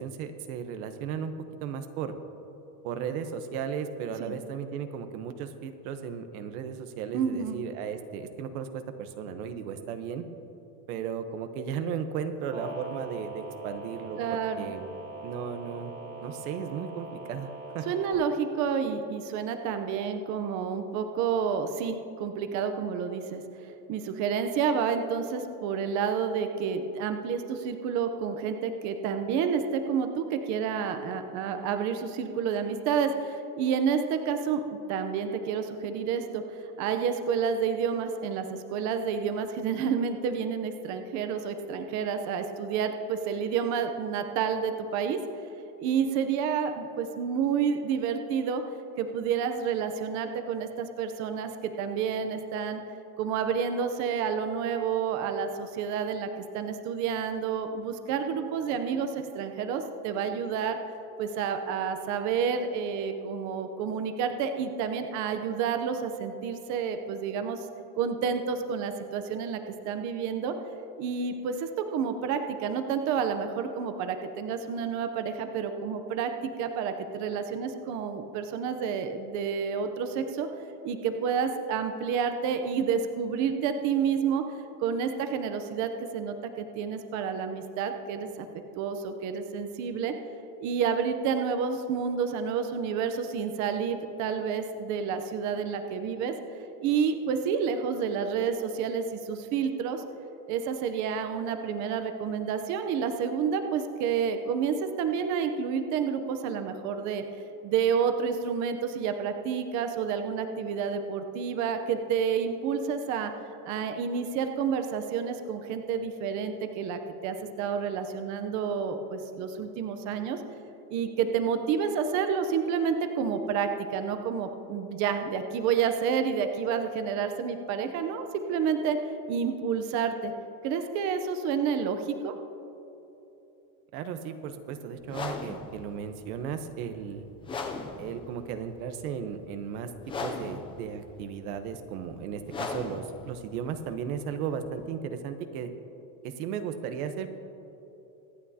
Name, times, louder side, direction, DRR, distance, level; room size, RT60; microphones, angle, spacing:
voice 1, 0.0-1.3 1.6-2.1 2.8-10.2 10.9-14.9 15.2-15.9 16.2-17.9 133.9-137.2 138.0-145.7 146.2-147.3, right 7 dB, 85° right, 8 dB, 1.0 m, -35 dB
voice 2, 7.1-7.6 14.2-14.7 17.9-23.4 23.9-36.4 36.8-45.2 45.8-48.6 49.0-52.8 53.2-56.3 56.5-60.8 61.2-67.7 68.0-70.5 71.0-80.5 80.8-84.5 84.8-88.5 88.7-90.1 90.6-96.3 96.8-100.0 100.5-107.2 107.6-113.3 113.7-120.4 120.9-129.0 129.3-130.3 130.6-132.3, right 6 dB, 40° right, 7 dB, 0.7 m, -29 dB
sound 1, 12.5-18.1, right 2 dB, 20° right, 1.7 m, -42 dB
sound 2, 135.0-144.9, left 3 dB, 15° left, 0.4 m, -39 dB
24.0 x 8.8 x 2.8 m, 3.0 s
cardioid pair, 160°, 43 cm